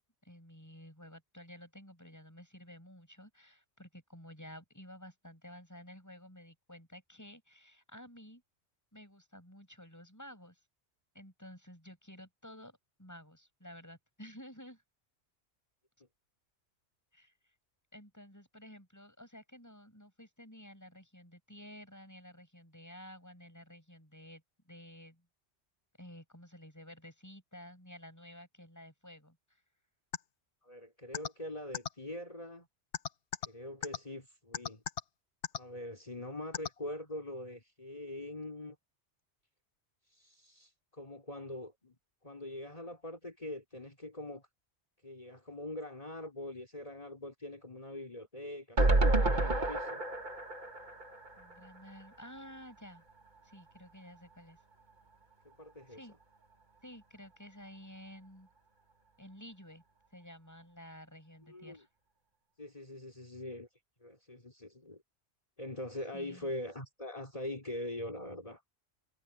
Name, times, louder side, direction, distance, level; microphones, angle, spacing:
voice 1, 0.2-8.4 8.9-10.6 11.1-14.8 17.1-17.3 17.9-25.3 26.0-29.6 51.4-53.0 53.4-54.6 55.9-56.1 56.8-58.5 59.2-59.8 60.1-61.9 66.1-66.5, equal, 15° left, 7.6 m, -52 dB
sound 1, 30.1-30.2 31.1-31.3 31.7-31.9 32.9-33.5 33.8-34.0 34.5-35.0 35.4-35.6 36.5-36.7, left 8 dB, 60° left, 1.1 m, -34 dB
voice 2, 30.6-32.7 33.5-34.8 35.6-38.8 40.1-42.0 42.2-44.5 45.0-50.0 55.4-56.0 61.5-61.8 62.6-63.7 64.0-65.0 65.6-68.6, left 1 dB, 30° left, 4.9 m, -43 dB
sound 2, 48.8-52.0 52.4-52.5 52.7-52.8, right 2 dB, 45° right, 1.8 m, -29 dB
omnidirectional pair, 1.1 m